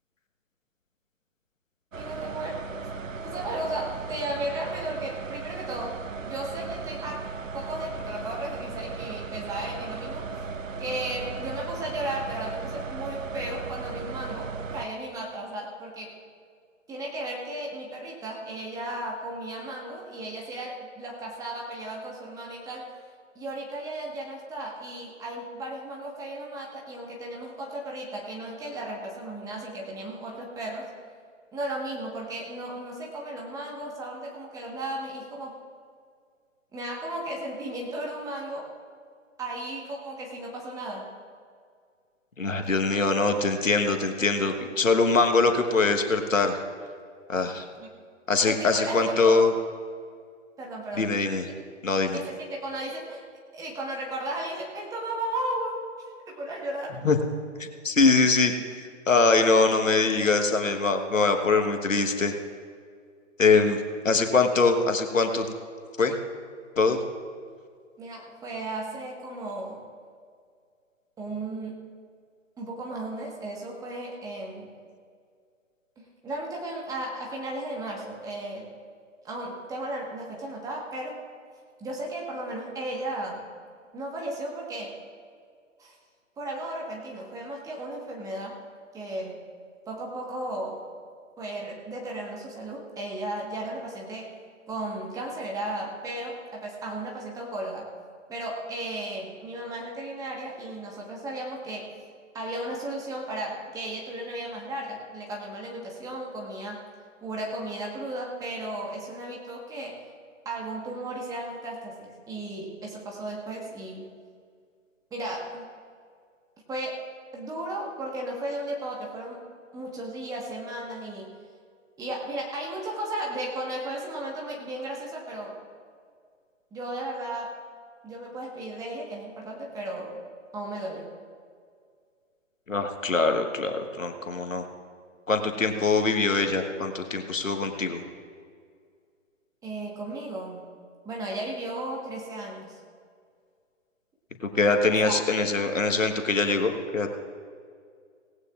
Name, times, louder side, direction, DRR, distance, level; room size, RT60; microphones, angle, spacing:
voice 1, 1.9-7.3 7.5-10.3 10.8-16.2 16.9-22.9 23.3-30.9 31.5-35.6 36.7-38.7 39.4-41.1 47.4-47.9 48.4-49.4 50.6-51.0 52.0-53.2 53.5-57.0 68.0-69.8 71.2-71.8 72.6-74.7 76.2-78.7 79.2-81.2 81.8-83.5 83.9-85.0 85.8-85.9 86.4-88.6 88.9-89.4 89.9-90.8 91.4-94.3 94.7-97.9 98.3-101.9 102.3-106.8 107.2-110.0 110.4-114.1 115.1-115.7 116.7-117.0 117.3-119.5 119.7-121.3 122.0-125.6 126.7-127.6 128.0-130.2 130.5-131.1 139.6-140.6 141.0-142.8 144.9-145.2, right 1 dB, 10° right, -2 dB, 1.4 m, -35 dB
sound 1, 1.9-14.9, right 4 dB, 85° right, 0.8 m, -36 dB
voice 2, 42.4-46.6 47.3-47.7 48.3-49.5 51.0-51.5 51.8-52.2 56.9-57.2 57.6-62.3 63.4-65.5 66.0-66.2 66.8-67.0 132.7-134.6 135.3-138.0 144.4-147.1, left 3 dB, 80° left, 6 dB, 1.4 m, -23 dB
18.0 x 16.0 x 2.5 m, 2.1 s
figure-of-eight pair, 135°, 38 cm